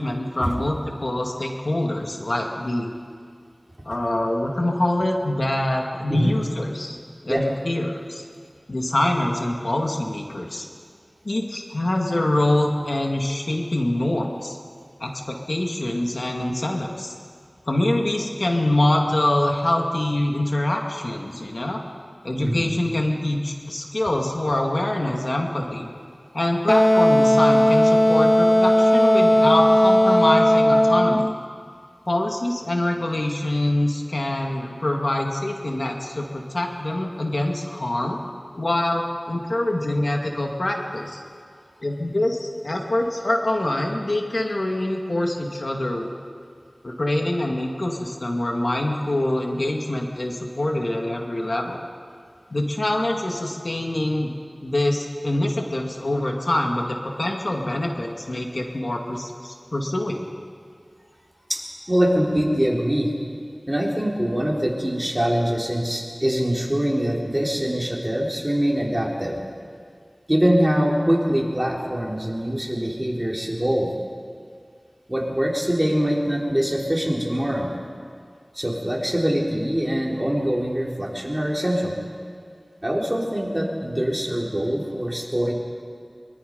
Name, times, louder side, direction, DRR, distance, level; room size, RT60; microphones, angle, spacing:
voice 1, 0.0-2.9 3.9-7.0 7.2-8.2 8.7-10.7 11.2-14.6 15.0-17.1 17.7-21.8 22.2-25.9 26.3-31.3 32.1-38.2 38.5-41.2 41.8-46.1 46.8-51.8 52.5-54.3 54.6-60.3, left 1 dB, 70° left, 1 dB, 2.3 m, -24 dB
voice 2, 6.1-6.4 7.3-7.5 22.4-22.8 61.5-63.1 63.7-69.4 70.3-73.9 75.1-77.7 78.5-82.0 82.8-85.5, equal, 20° right, -2 dB, 4.2 m, -23 dB
Wind instrument woodwind instrument, 26.7-31.4, left 1 dB, 15° left, 0.5 m, -16 dB
23.5 x 23.5 x 5.5 m, 2.1 s
wide cardioid pair, 45°, 0 cm